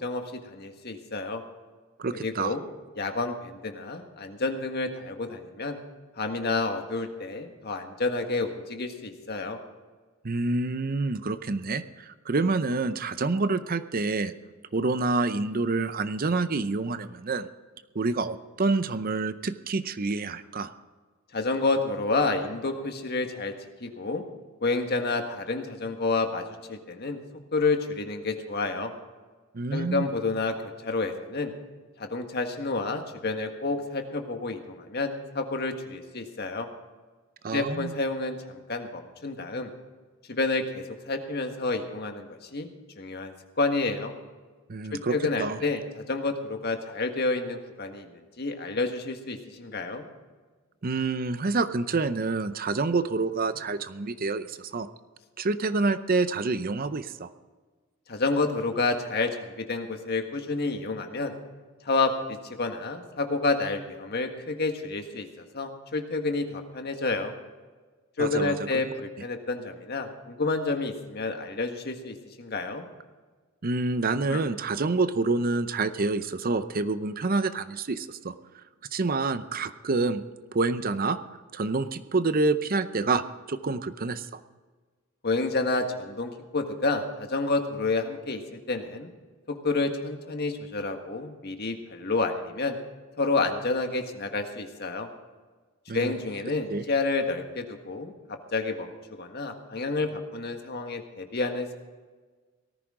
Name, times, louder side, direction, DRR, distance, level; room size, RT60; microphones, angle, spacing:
voice 1, 0.0-1.4 2.2-2.6 3.0-5.8 6.2-9.6 21.3-23.5 23.8-24.2 24.6-27.2 27.5-28.9 29.7-30.5 30.8-31.5 32.0-36.7 37.5-39.7 40.3-42.7 43.0-44.1 44.9-50.1 58.1-61.3 61.8-67.3 68.2-72.8 74.3-74.4 85.2-89.1 89.5-92.8 93.2-95.1 95.9-101.9, left 3 dB, 50° left, 5 dB, 1.7 m, -29 dB
voice 2, 2.0-2.5 10.2-14.3 14.7-17.5 17.9-20.7 29.5-30.1 37.4-37.9 44.7-45.6 50.8-54.9 55.4-57.3 68.2-68.9 73.6-78.4 78.9-80.2 80.5-81.2 81.5-84.4 95.9-96.1 96.7-96.8, right 3 dB, 45° right, 12 dB, 0.7 m, -27 dB
18.5 x 14.0 x 3.7 m, 1.4 s
head